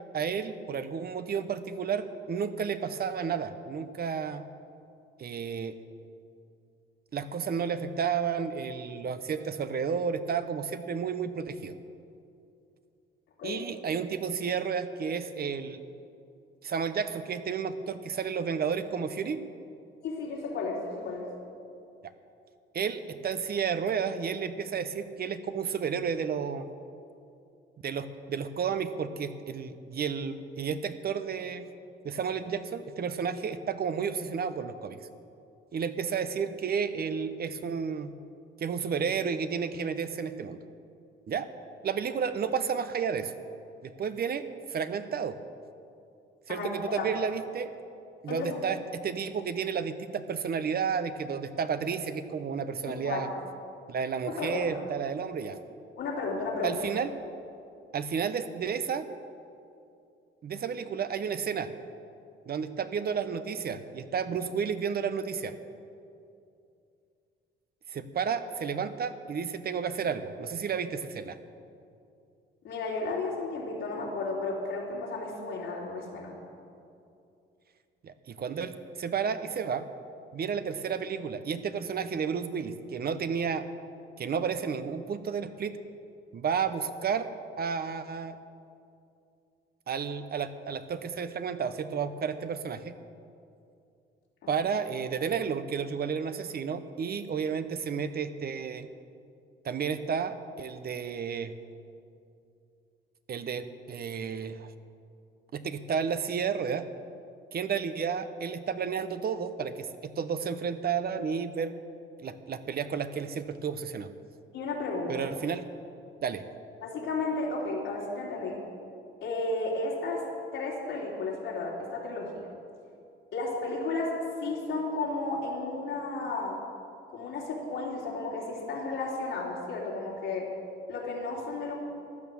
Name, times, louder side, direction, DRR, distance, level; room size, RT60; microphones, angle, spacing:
voice 1, 0.1-4.4 5.2-5.8 7.1-11.8 13.4-15.8 16.6-19.4 22.7-26.7 27.8-31.7 32.0-35.0 35.7-38.1 38.6-40.6 41.3-41.5 41.8-43.3 43.8-45.4 46.5-47.7 48.2-53.3 53.9-55.6 56.6-57.1 57.9-59.1 60.4-61.7 62.5-65.5 67.9-71.4 78.0-79.9 80.3-83.6 84.2-85.7 86.3-87.3 87.6-88.4 89.9-92.9 94.5-98.9 99.6-101.5 103.3-104.7 105.5-106.9 107.5-111.8 112.2-114.1 115.1-115.6 116.2-116.4, right 6 dB, 50° right, 11 dB, 0.9 m, -32 dB
voice 2, 20.0-21.3 46.5-47.1 48.3-48.6 52.9-53.3 54.3-54.8 56.0-56.8 72.6-76.3 114.5-115.2 116.8-118.6 119.2-120.2 120.5-122.5 123.3-124.1 124.4-126.6 127.1-130.5 130.9-131.8, left 3 dB, 85° left, -5 dB, 3.3 m, -33 dB
14.5 x 11.0 x 7.2 m, 2.5 s
cardioid pair, 90°, 20 cm